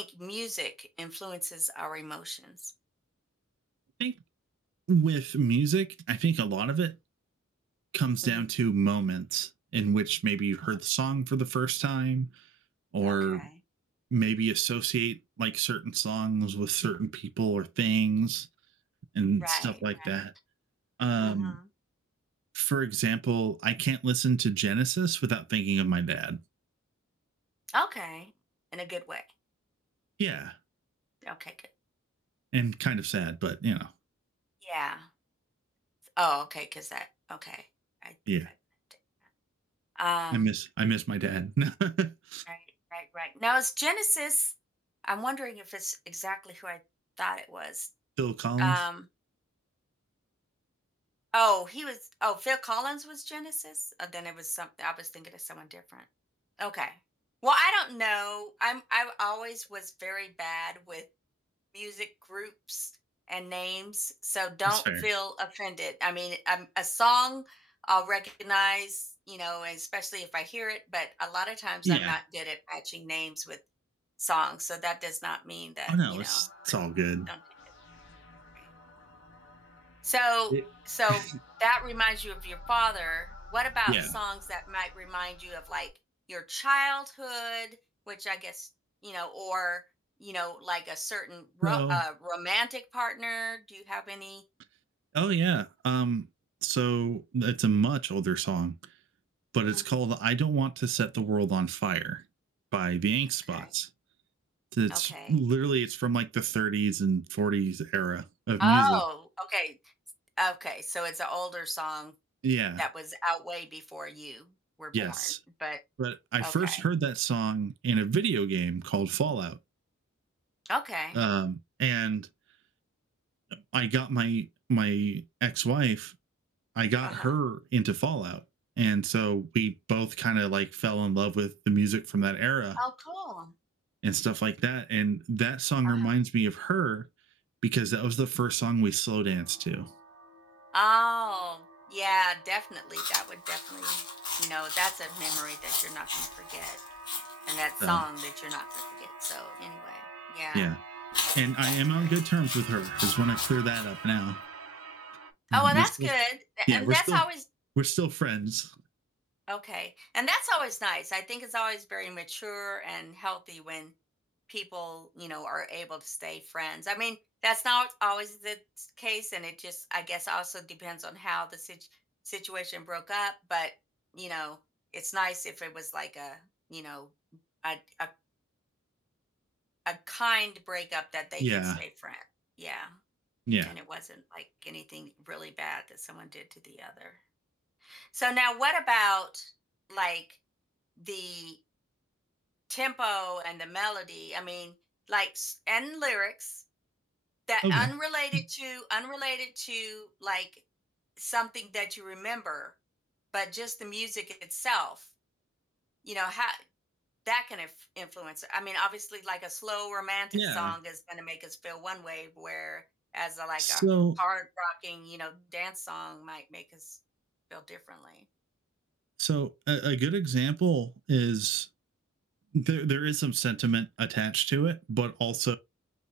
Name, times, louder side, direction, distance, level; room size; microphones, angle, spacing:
voice 1, 0.0-2.6 8.2-8.5 13.0-13.5 19.4-20.2 21.2-21.6 27.7-28.3 28.7-29.2 31.2-31.5 34.6-35.1 36.2-37.7 38.0-38.1 40.0-40.5 42.5-42.6 42.9-44.5 45.0-46.8 47.2-47.9 48.6-49.1 51.3-56.0 56.6-57.0 57.4-61.0 61.7-62.9 63.3-73.6 74.2-76.4 77.3-77.4 80.0-80.5 80.9-81.2 81.6-85.9 86.3-87.8 88.1-88.7 89.0-89.8 90.2-94.4 99.7-99.8 103.5-103.7 104.9-105.3 108.6-109.8 110.4-112.1 112.8-114.5 114.8-115.1 115.6-115.8 116.4-116.8 120.7-121.2 127.0-127.3 132.8-133.5 135.8-136.1 140.7-141.6 141.9-144.0 144.4-146.8 147.5-148.7 149.0-150.0 150.3-150.7 151.6-152.1 155.5-157.4 159.5-163.9 164.5-167.2 167.4-168.6 169.0-171.8 172.3-173.7 174.1-174.6 174.9-176.4 176.7-177.1 177.6-178.1 179.9-182.2 182.6-183.0 183.7-187.2 187.8-189.5 189.9-190.3 191.0-191.6 192.7-194.7 195.1-196.5 197.5-200.5 201.2-202.7 203.3-205.0 206.0-206.6 207.3-207.7 208.0-212.8 213.1-213.8 214.2-216.6 217.5-218.2, equal, ahead, 0.6 m, -32 dB
voice 2, 4.9-6.9 7.9-12.3 12.9-13.5 14.1-18.5 19.1-20.3 21.0-21.6 22.5-26.4 30.2-30.6 32.5-33.9 38.3-38.5 40.3-42.4 48.2-48.7 64.7-65.0 71.9-72.2 75.9-77.3 80.5-80.6 81.1-81.2 83.9-84.1 91.6-92.0 95.1-96.3 96.6-98.8 99.5-102.2 102.7-103.9 104.7-109.0 112.4-112.8 114.9-115.4 116.0-119.6 121.1-122.3 123.7-126.1 126.8-128.4 128.8-132.8 134.0-137.1 137.6-139.9 147.8-148.0 150.5-150.8 151.4-154.4 155.5-156.1 156.7-157.2 157.8-158.7 181.4-181.8 183.5-183.7 197.6-197.9 198.3-198.4 210.3-210.7 213.6-214.2 219.2-221.7 222.5-225.6, right 6 dB, 60° right, 0.3 m, -28 dB
sound 1, 76.3-85.9, left 2 dB, 60° left, 1.2 m, -49 dB
sound 2, 139.3-155.3, right 4 dB, 80° right, 0.8 m, -44 dB
Chewing mastication, 143.0-149.4 151.1-153.9, left 4 dB, 20° left, 1.0 m, -34 dB
5.3 x 3.0 x 2.6 m
head